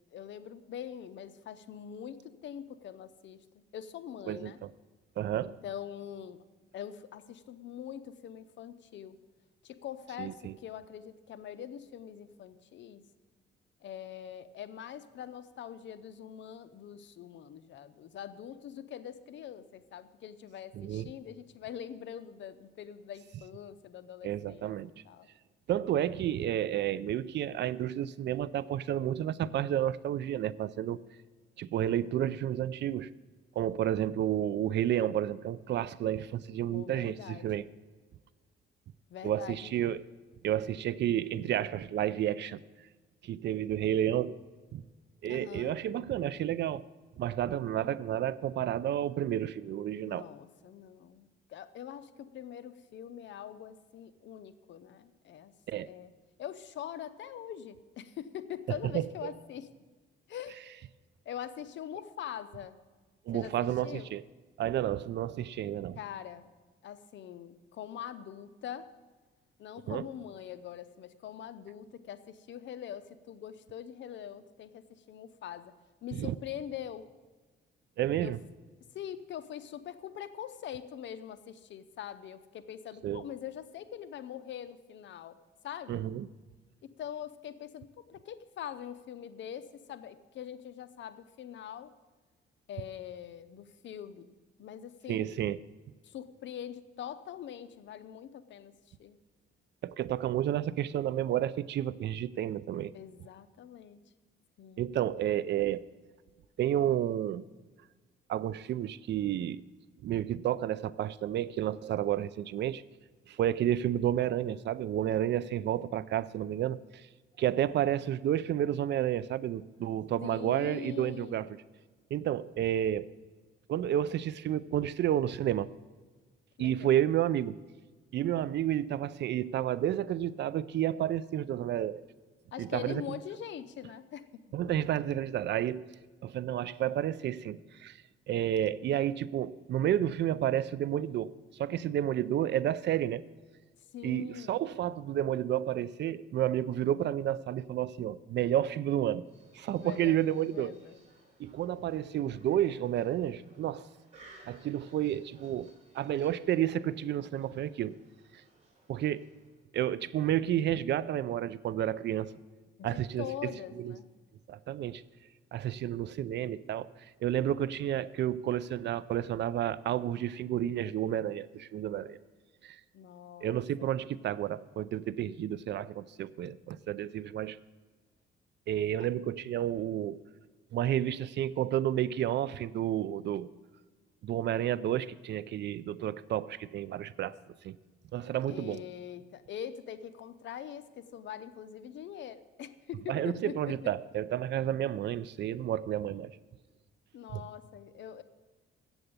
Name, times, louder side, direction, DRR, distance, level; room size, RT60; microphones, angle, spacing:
voice 1, 0.1-4.6 5.6-6.4 6.7-9.2 9.6-13.0 13.8-24.7 25.0-25.3 36.7-37.5 39.1-39.7 45.3-45.8 50.0-55.5 55.8-56.1 56.4-59.7 60.3-60.6 61.3-62.8 63.3-63.5 63.8-64.1 66.0-66.5 66.8-68.9 69.6-75.7 76.0-77.0 78.2-78.3 78.9-85.4 85.6-86.0 86.8-91.9 92.7-95.4 96.0-99.2 102.9-104.0 104.6-104.9 120.2-121.5 126.6-127.1 132.5-134.4 143.9-144.6 149.8-151.0 162.8-164.1 172.9-173.9 179.0-179.1 188.5-193.7 197.1-198.2, left 9 dB, 65° left, 12 dB, 0.7 m, -43 dB
voice 2, 4.3-4.7 5.2-5.6 10.2-10.5 20.7-21.1 24.2-24.9 25.7-31.0 31.6-33.1 33.6-37.7 39.2-40.0 40.4-42.6 43.2-44.4 44.7-44.8 45.2-46.8 47.2-50.2 55.7-55.9 58.8-59.3 63.3-64.2 64.6-66.0 69.9-70.0 76.2-76.3 78.0-78.4 83.0-83.2 85.9-86.3 95.1-95.6 99.8-102.9 104.8-105.9 106.6-107.4 108.3-109.6 110.0-112.8 113.3-117.1 117.4-121.6 122.1-123.1 123.7-125.7 126.6-127.6 128.1-132.0 132.6-133.0 134.5-135.9 136.2-138.0 138.3-143.2 144.0-149.3 149.5-150.8 151.4-153.9 154.5-158.0 158.9-159.3 159.7-162.3 162.8-164.0 164.5-165.0 165.5-172.2 172.6-172.8 173.4-177.6 178.7-180.2 180.7-183.5 184.2-187.4 187.6-187.8 188.1-188.8 193.1-196.4 197.3-197.4, right 11 dB, 60° right, 18 dB, 0.4 m, -31 dB
sound 1, 149.3-159.7, right 2 dB, 35° right, 3.4 m, -61 dB
8.0 x 7.8 x 8.7 m, 1.3 s
cardioid pair, 90°, 20 cm